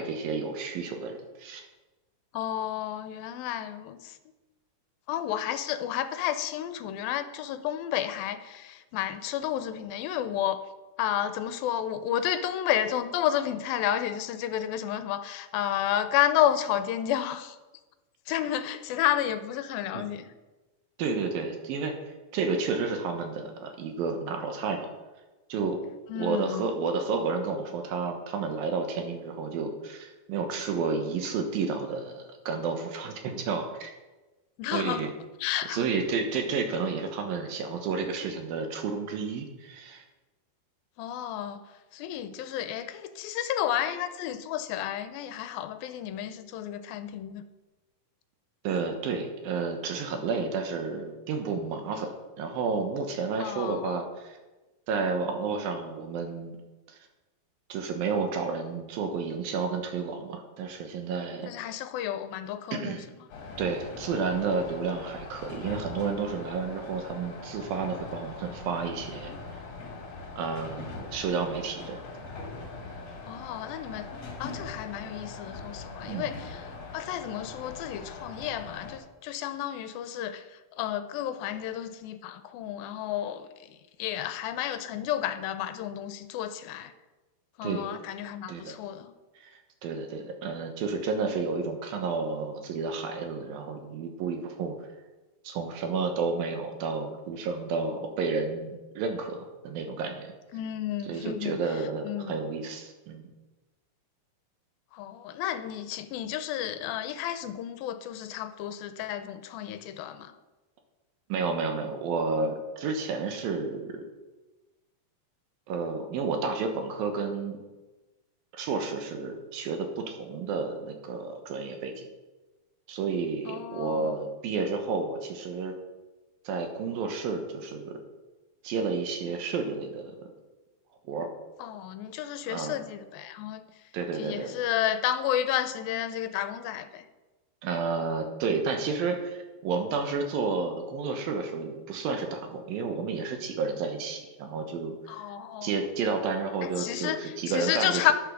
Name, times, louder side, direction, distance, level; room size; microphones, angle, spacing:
voice 1, 0.0-1.6 19.9-20.0 21.0-22.0 22.3-24.9 25.5-25.8 26.2-33.9 34.7-35.1 35.7-40.0 48.6-52.1 52.4-54.4 54.9-56.6 57.7-61.7 62.7-63.1 63.6-69.4 70.4-72.0 75.9-76.3 87.6-87.9 88.5-88.8 89.4-89.5 89.8-94.8 95.4-100.3 101.0-103.3 111.3-114.0 115.7-117.6 118.5-122.1 122.9-125.8 126.4-128.0 128.6-130.2 131.0-131.3 132.5-132.8 133.9-134.6 137.6-145.3 145.6-148.1, right 4 dB, 75° right, 3.0 m, -31 dB
voice 2, 2.3-4.2 5.1-10.6 11.0-17.6 18.3-20.3 26.1-26.7 34.6-35.1 35.4-35.8 41.0-41.6 41.9-47.4 53.4-54.0 61.5-63.0 73.3-74.1 74.4-76.7 76.9-86.9 87.6-89.1 100.5-101.6 102.1-102.3 104.9-110.3 123.5-124.2 131.6-133.7 134.2-137.1 145.1-145.7 146.6-148.1, left 11 dB, 80° left, 2.4 m, -31 dB
sound 1, 63.3-79.0, left 3 dB, 50° left, 2.6 m, -41 dB
10.0 x 8.5 x 6.4 m
omnidirectional pair, 4.3 m